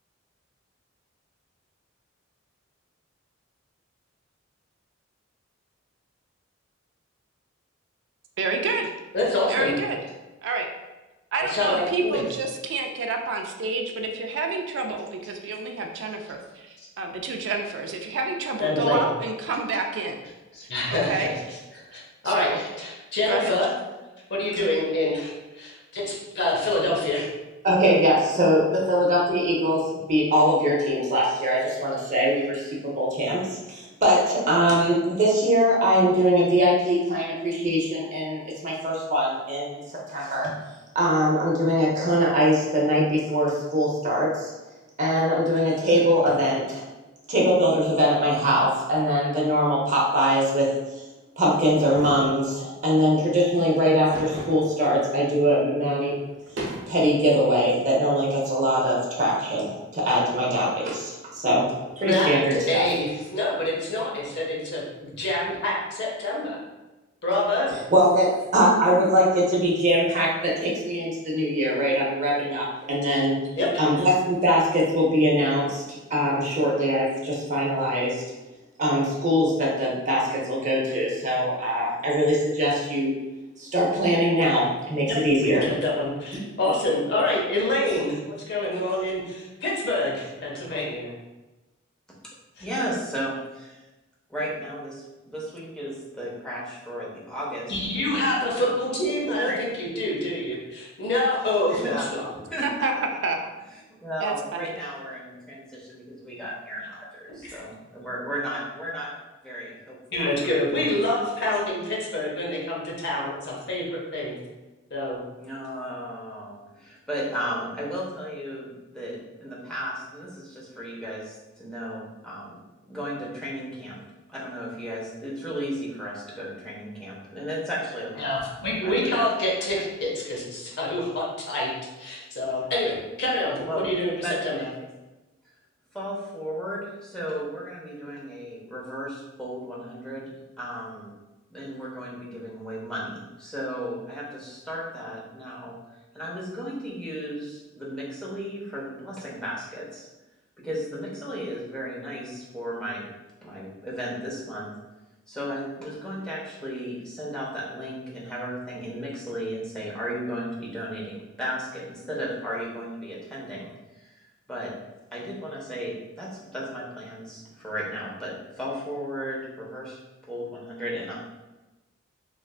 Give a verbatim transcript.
Very good. That's awesome. Very good. All right. I don't know if people just can't get up on stage, but if you're having trouble, because we only have Jennifer, uh, the two Jennifers, if you're having trouble, go out and come back in. Okay? All right. Jennifer, what are you doing in uh, Philadelphia? Okay, yes. So the Philadelphia Eagles beat all of your teams last year. I just want to say we were Super Bowl champs. But um, this year I'm doing a V I P client appreciation, and it's my first one in September. Um, I'm doing a Kona Ice the night before school starts, and I'm doing a table event, table builders event at my house, and then the normal pop buys with pumpkins or mums. And then traditionally right after school starts, I do a Mani Petty giveaway that normally gets a lot of traction to add to my database. So, pretty not standard today. Stuff. No, but it's not. It's that it's a jam-packed September. Bravo. Well, it, uh, I would like it to be jam-packed. That takes me into the new year, right? I'm revving up. And then yep. um, custom baskets will be announced um, shortly. I've just finalized um, schools that the baskets will go to. So, uh, I really suggest you start planning now. It makes yep. it easier. Awesome. All right, Elaine, what's going on in Pittsburgh, Pennsylvania? Yeah, so right now this this week is the crash for the August. You have a football team? I don't think you do, do you? No. Oh, that's not. Well, that's right now we're in transition because we got Aaron Rodgers, so we're we're not we're not very hopeful. Good, good. We love pounding Pittsburgh when they come to town. It's our favorite thing. So no, but um, I will tell you that in the past, and this is just for you guys to know, um, going to training camp. I don't know if you guys, it's really easy for us to go to training camp, and it's actually a no, we, we can't get tickets because it's so hot tight. So anyway, carry on. Well, what are you doing for September? Fall forward. So we're going to be doing a reverse bold one hundred, um, and we're going to be giving away money. So I have to start that now. And I was going to use the Mixly for the blessing baskets because the Mixly is very nice for my my event this month. So I was going to actually send out that link and have everything in Mixly and say, are you going to be donating a basket instead of are you going to be attending? But I did want to say that's that's my plans for right now. But fall forward, reverse bold one hundred, and up.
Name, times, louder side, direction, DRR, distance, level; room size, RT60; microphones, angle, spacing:
voice 1, 8.4-8.9 9.5-10.0 10.4-10.7 11.3-20.2 20.9-21.3 22.2-22.6 23.3-23.6 102.6-103.4 104.2-104.8, right 3 dB, 70° right, 4 dB, 0.3 m, -28 dB
voice 2, 9.1-9.7 11.4-12.2 18.6-19.0 20.5-21.3 21.7-23.7 24.3-27.3 62.0-66.6 67.2-67.8 73.6-73.9 85.1-91.1 92.6-92.7 97.7-102.3 107.3-107.6 110.1-114.3 114.9-115.2 128.2-131.7 132.0-134.1 134.4-134.6, left 1 dB, 60° left, -3 dB, 0.8 m, -26 dB
voice 3, 27.6-29.8 30.1-39.8 40.1-40.5 40.9-44.5 45.0-46.8 47.3-50.7 51.4-56.1 56.9-61.7 62.0-62.8 67.9-73.4 73.8-78.2 78.8-83.1 83.6-85.6, equal, 40° right, -3 dB, 0.7 m, -22 dB
sound 1, 51.9-52.5 54.1-54.7 55.1-55.2 56.3-57.1, right 1 dB, 90° right, 0.8 m, -34 dB
voice 4, 92.6-93.8 94.3-98.7 99.3-99.6 101.7-102.1 102.3-103.5 104.0-109.1 109.4-111.6 115.4-122.6 122.9-124.0 124.3-128.5 128.8-129.2 129.6-129.7 133.4-133.9 134.2-134.9 135.9-140.2 140.6-141.1 141.5-145.7 146.1-150.1 150.6-153.1 153.4-154.7 155.3-163.7 164.0-164.1 164.5-164.7 165.1-170.0 170.3-171.2, equal, 5° left, -6 dB, 0.7 m, -35 dB
3.1 x 2.5 x 2.3 m, 1.1 s
head